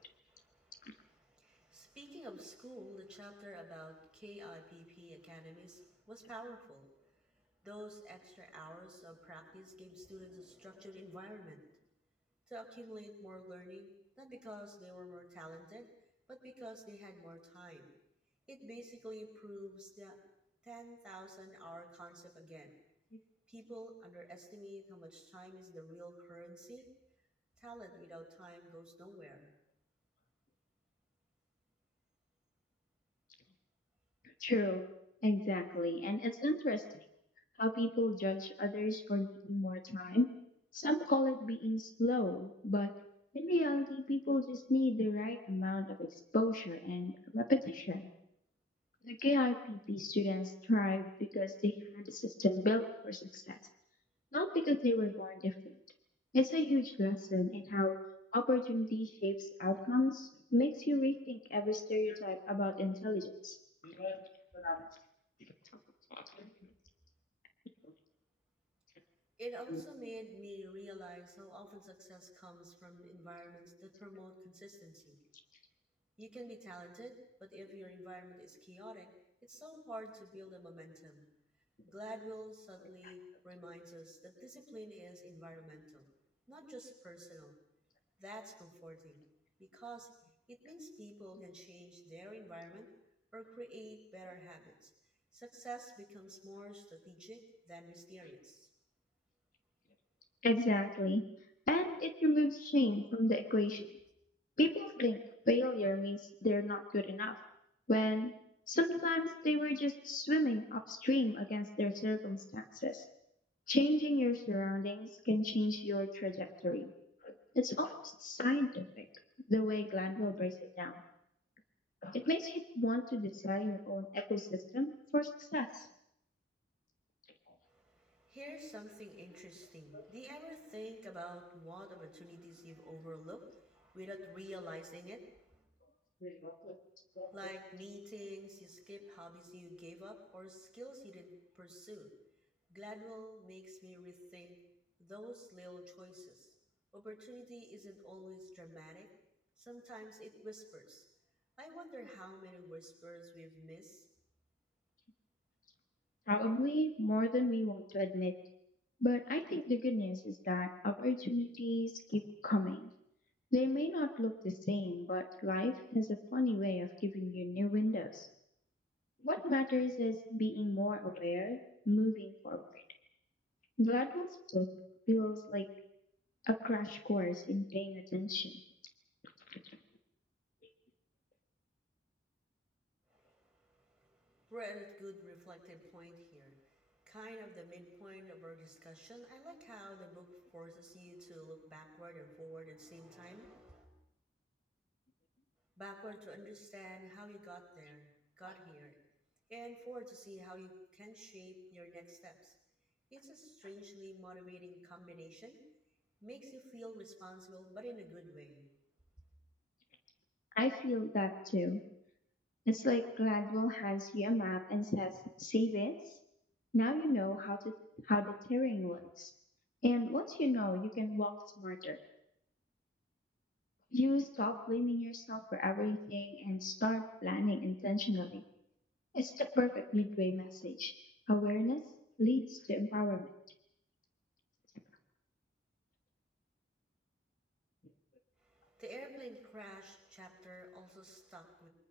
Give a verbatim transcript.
Speaking of school, the chapter about K I P P academies was powerful. Those extra hours of practice gave students a structured environment to accumulate more learning, not because they were more talented, but because they had more time. It basically proves the ten thousand hour concept again. People underestimate how much time is the real currency. Talent without time goes nowhere. True, exactly. And it's interesting how people judge others for needing more time. Some call it being slow, but in reality, people just need the right amount of exposure and repetition. The K I P P students thrived because they had a system built for success, not because they were born different. It's a huge lesson in how opportunity shapes outcomes, makes you rethink every stereotype about intelligence. It also made me realize how often success comes from environments that promote consistency. You can be talented, but if your environment is chaotic, it's so hard to build a momentum. Gladwell subtly reminds us that discipline is environmental, not just personal. That's comforting because it means people can change their environment or create better habits. Success becomes more strategic than mysterious. Exactly. And it removes shame from the equation. People think failure means they're not good enough, when sometimes they were just swimming upstream against their circumstances. Changing your surroundings can change your trajectory. It's almost scientific, the way Gladwell breaks it down. It makes you want to design your own ecosystem for success. Here's something interesting. Do you ever think about what opportunities you've overlooked without realizing it? Like meetings you skip, hobbies you gave up, or skills you didn't pursue. Gladwell makes me rethink those little choices. Opportunity isn't always dramatic, sometimes it whispers. I wonder how many whispers we've missed. Probably more than we want to admit. But I think the good news is that opportunities keep coming. They may not look the same, but life has a funny way of giving you new windows. What matters is being more aware, moving forward. Gladwell's book feels like a crash course in paying attention. We're at a good reflective point here. Kind of the midpoint of our discussion. I like how the book forces you to look backward and forward at the same time. Backward to understand how you got there, got here, and forward to see how you can shape your next steps. It's a strangely motivating combination. Makes you feel responsible, but in a good way. I feel that too. It's like Gladwell hands you a map and says, "See this? Now you know how to how the terrain works." And once you know, you can walk smarter. You stop blaming yourself for everything and start planning intentionally. It's the perfect midway message. Awareness leads to empowerment. The airplane crash chapter also stuck with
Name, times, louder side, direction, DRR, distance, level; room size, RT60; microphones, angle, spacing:
voice 1, 0.0-7.0 7.6-11.7 12.5-13.9 14.2-15.9 16.3-17.9 18.5-20.2 20.6-22.7 23.5-26.8 27.6-29.5 69.4-75.2 76.2-79.1 79.5-81.3 81.8-86.1 86.5-87.5 88.2-89.2 89.7-90.1 90.5-92.9 93.3-94.9 95.3-98.7 127.7-135.7 137.2-142.1 142.7-144.6 145.0-146.5 146.9-149.1 149.6-151.0 151.6-154.0 183.1-193.9 195.8-198.1 198.4-198.9 199.5-202.5 203.1-205.6 206.2-208.7 238.4-241.7, equal, 5° right, -1 dB, 5.2 m, -51 dB
voice 2, 34.4-34.9 35.2-36.8 37.6-40.3 40.7-42.9 43.3-48.1 49.0-53.6 54.3-55.5 56.3-57.9 58.3-63.6 63.8-64.2 64.5-64.8 66.1-66.5 69.7-69.8 100.4-101.2 101.7-103.9 104.6-105.2 105.5-107.3 107.9-108.3 108.7-113.0 113.7-116.9 117.2-119.0 119.5-121.0 122.0-125.9 129.9-130.0 136.2-136.8 137.2-137.3 156.3-158.3 159.0-162.9 163.5-168.3 169.2-171.6 171.8-172.8 173.8-174.7 175.1-175.6 176.4-178.5 179.5-179.6 210.5-211.8 212.7-215.1 215.4-216.2 216.7-217.6 218.1-219.3 219.8-221.3 221.6-222.0 223.9-228.4 229.1-230.9 231.3-231.8 232.2-233.3, left 1 dB, 50° left, 6 dB, 1.4 m, -33 dB
28.5 x 23.0 x 6.3 m, 0.77 s
head